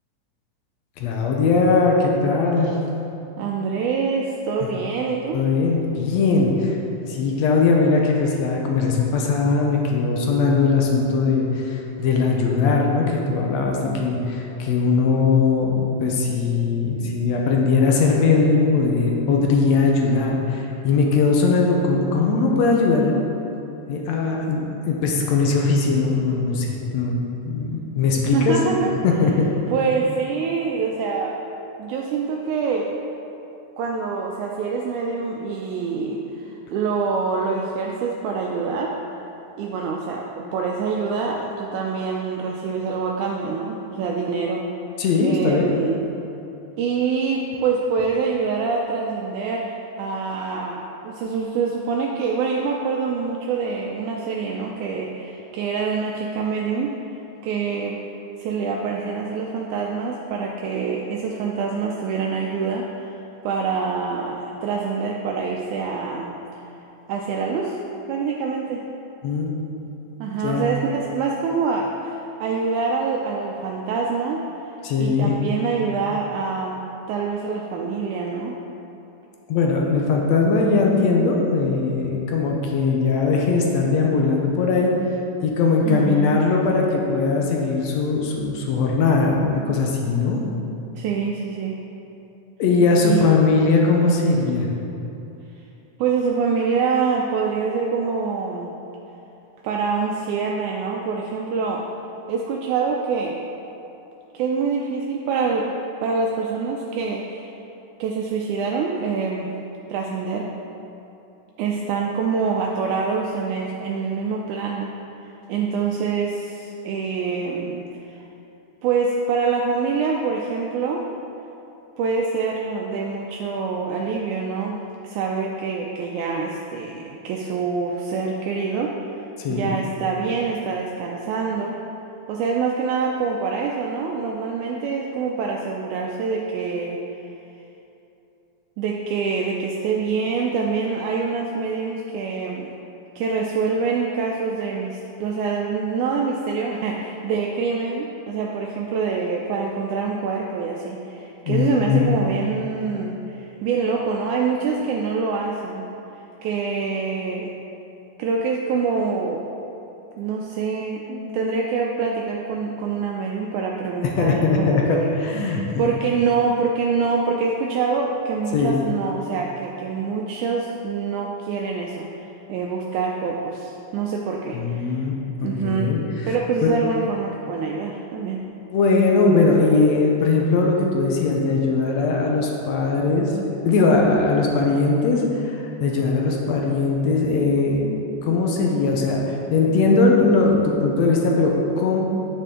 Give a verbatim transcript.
Claudia, ¿qué tal? Andrés, ¿todo bien? ¿Y tú? ¿Todo bien? Bien. Sí, Claudia, mira que pues la conversación pasada me quedó sonando el asunto de, del ayudar, ¿no? Que tú hablabas de que, que uno, pues si, si aprendiera a servir, pod- podría ayudar. Y me quedó sonando, ¿cómo, cómo uno puede ayudar eh, a- eh, pues con ese oficio? No, no, no sé. no. ¿Me explicas? Pues sí, o sea, yo siento que cuando, o sea, si eres medium y lo, lo ejerces para ayudar, y bueno, o sea, por esa ayuda tú también recibes algo a cambio, ¿no? O sea, dinero. Sí, está bien. Em, y pues puedes ayudar a trascender, a... Se, su- se supone que, bueno, yo me acuerdo mucho de una serie, ¿no? Que, que era de una chica medium que se le aparecían así los fantasmas para que esos fantasmas tuvieran ayuda para trascender, para irse a, hacia la luz, prácticamente. Mm, Ajá, o sea, es ya, más, más como a, ayudar al, al fantasma y sí. también ayudar a tal vez a la familia, ¿no? Bueno, el fantasma ya entiendo, eh, como que ya deje de estar deambulando por ahí y como Ujú. encaminarlo para que pueda seguir su, su, su jornada, una cosa así, ¿no? Sí, sí, sí. Y a su Y familia, ¿cómo sería? pues a su familia podría ser como para un cierre, ¿no? Por ejemplo, he escuchado que, que es muy difícil para, el- para las personas que, que se suicidaron, em, trascender, están como atorados en el, en el mismo plano. Entonces, em, pues para la familia, por ejemplo, puede ser de mucho alivio, ¿no? Saber que, que ya, este, que su ser querido ya Sí, está bien, está descansando. O sea, es más que nada como para eso, ¿no? Normalmente es como para asegurarse de que, de que, de que esté bien. También hay unas mediums que, que resuelven casos de, mis- o sea, no de misterio, de crimen. O sea, por ejemplo, de, para encontrar un cuerpo y así. Que eso se me hace como mm, bien, bien loco, ¿no? Hay muchas que no lo hacen, que creo que es como, no sé, tendría que platicar con, con una medium para preguntarle como que, ¿por qué no? ¿Por qué no? Porque he escuchado que muchas sí, no, o sea, que, que muchos no quieren eso, eh, buscar cuerpos, no sé por qué. mm, ok. Ujú. Pero pues es Pues, alguna forma que pueden ayudar también. bueno, bueno, y eh, por ejemplo, lo que tú decías de ayudar a, a los padres, eh, digo, a, a los parientes, de ayudar a los parientes, eh, ¿cómo sería? O sea, entiendo lo- tu punto de vista, pero ¿cómo?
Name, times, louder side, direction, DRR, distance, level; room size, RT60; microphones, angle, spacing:
voice 1, 1.0-2.7 5.3-6.8 7.1-23.1 23.9-27.2 27.5-28.6 29.0-29.5 45.0-45.7 69.2-69.6 70.4-70.7 74.8-75.4 79.5-84.9 85.4-90.4 92.6-94.7 129.4-129.7 151.4-152.1 164.0-165.9 168.5-168.8 174.5-175.1 175.4-176.0 176.6-176.7 178.7-183.3 183.7-187.8 188.2-192.0, left 4 dB, 70° left, 0 dB, 1.8 m, -20 dB
voice 2, 3.4-5.4 28.3-29.0 29.7-31.4 31.8-32.9 33.8-39.0 39.6-44.7 45.2-46.0 46.8-56.9 57.4-58.0 58.4-63.2 63.4-66.6 67.1-67.8 68.1-68.8 70.2-76.8 77.1-78.6 85.9-86.5 91.0-91.8 93.0-93.3 96.0-98.7 99.6-101.9 102.3-103.4 104.3-105.7 106.0-107.5 108.0-109.5 109.9-110.5 111.6-115.0 115.2-118.2 118.8-121.1 122.0-131.8 132.3-137.0 138.8-142.7 143.2-155.9 156.4-157.5 158.2-159.4 160.2-165.1 165.4-175.0 175.4-176.0 176.2-178.5, right 5 dB, 80° right, 0 dB, 1.9 m, -25 dB
9.3 x 6.8 x 3.7 m, 2.9 s
omnidirectional pair, 3.6 m